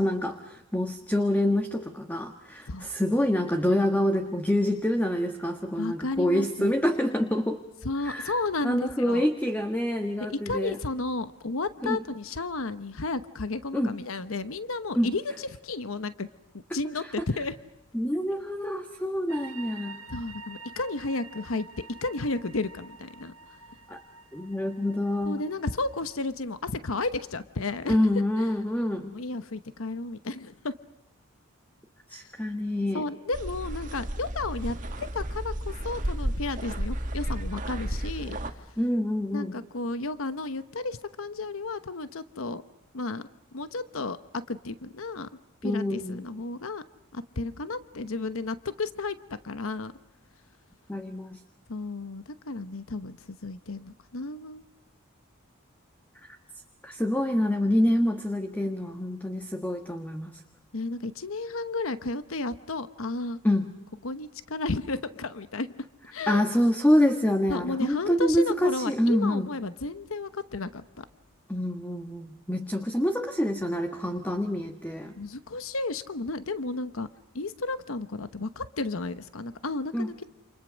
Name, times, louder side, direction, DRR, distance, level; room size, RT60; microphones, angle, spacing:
voice 1, 0.0-7.6 8.0-8.3 8.6-10.8 11.8-12.0 13.7-14.0 14.9-15.1 17.9-20.0 23.9-24.0 24.3-25.4 27.9-29.2 32.1-33.0 38.8-39.6 45.6-46.2 50.9-51.4 56.8-60.4 63.4-63.7 66.3-69.5 71.5-75.1 79.9-80.1, left 1 dB, 10° left, 5 dB, 1.5 m, -26 dB
voice 2, 5.8-6.7 7.8-9.3 10.5-16.3 16.7-17.5 20.1-21.7 22.0-23.3 25.2-28.0 29.1-30.7 32.1-32.3 32.9-38.6 39.3-42.6 42.9-45.3 45.6-46.8 47.1-49.2 49.4-49.9 51.7-54.6 60.7-63.4 64.0-65.7 66.1-66.4 67.5-71.0 75.2-77.1 77.3-80.2, left 3 dB, 80° left, 12 dB, 1.0 m, -33 dB
sound 1, 19.3-26.2, right 3 dB, 65° right, 2.0 m, -48 dB
sound 2, 33.3-38.5, right 1 dB, 35° right, 1.8 m, -32 dB
29.5 x 28.0 x 6.3 m, 0.89 s
head